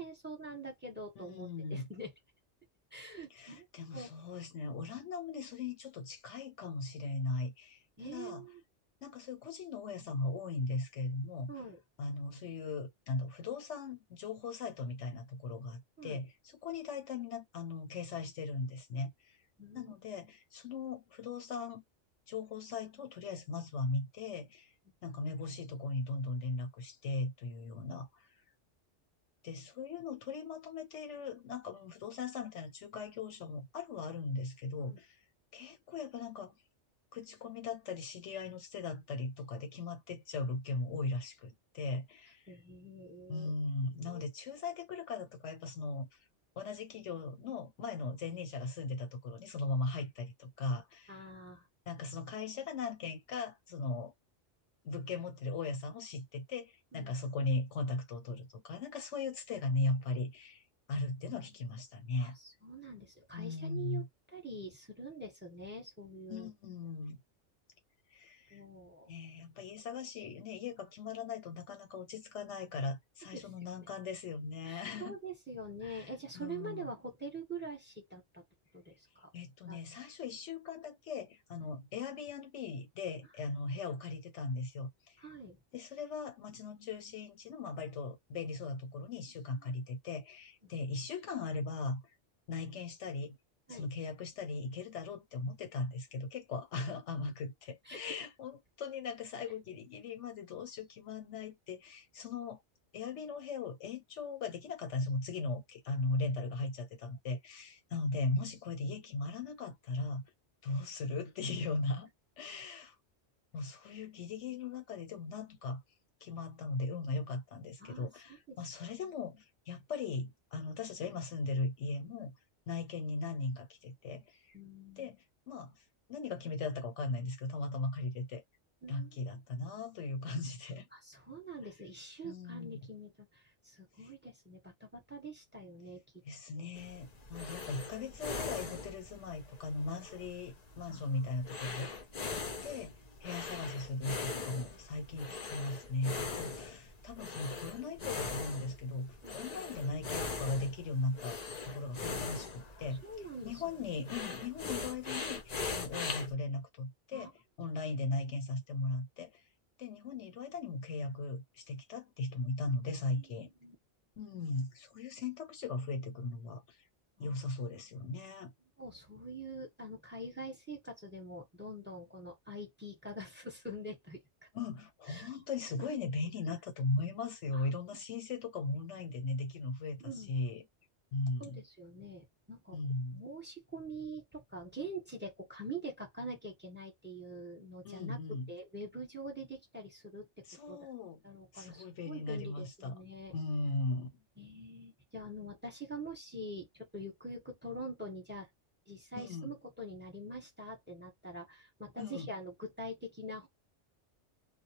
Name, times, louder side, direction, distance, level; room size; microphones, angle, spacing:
voice 1, 0.0-2.1 2.9-3.6 3.9-4.1 8.0-8.6 11.5-11.8 16.0-16.2 19.6-19.9 34.8-35.0 42.5-43.5 44.0-44.2 51.1-51.7 56.9-57.2 62.2-64.0 64.3-66.5 68.5-69.1 73.3-73.4 74.6-78.4 78.7-79.3 79.7-79.8 85.2-85.6 89.6-89.8 93.7-93.9 97.8-98.2 117.8-118.1 118.5-118.6 122.2-122.3 124.5-125.2 128.8-129.2 130.9-136.0 136.5-136.7 140.9-141.0 149.2-149.4 153.0-154.0 157.1-157.3 163.1-163.7 167.2-167.4 168.8-174.2 175.1-175.3 175.9-176.0 177.5-178.0 180.0-180.3 181.4-182.8 183.1-188.2 188.5-190.9 191.2-193.3 194.4-198.5 198.9-203.5, right 1 dB, 10° right, 1.0 m, -45 dB
voice 2, 1.2-1.9 3.3-8.4 9.0-11.5 12.0-16.3 16.6-19.4 19.7-21.8 22.3-24.7 25.0-28.1 29.4-35.2 35.5-36.6 37.1-42.5 43.3-46.1 46.6-51.2 51.9-54.1 54.8-62.4 63.3-64.1 66.3-67.2 68.1-68.6 69.1-75.1 75.8-76.1 76.3-76.9 79.3-85.2 85.7-92.0 92.5-93.4 93.7-102.6 102.9-110.2 110.6-112.1 112.4-112.9 113.5-115.8 116.2-122.3 122.7-124.6 125.0-125.8 126.1-128.4 128.9-130.9 132.2-132.8 134.0-134.1 136.2-151.4 151.6-153.0 153.4-157.3 157.6-159.4 159.8-163.5 164.2-166.6 167.2-168.5 174.5-180.7 181.1-181.6 182.7-183.2 187.8-188.5 190.5-191.2 191.5-192.9 193.3-194.2 199.1-199.5 202.0-202.3, left 3 dB, 90° left, 1.2 m, -38 dB
sound 1, 136.8-156.3, left 4 dB, 45° left, 0.6 m, -42 dB
2.3 x 2.1 x 2.8 m
omnidirectional pair, 1.2 m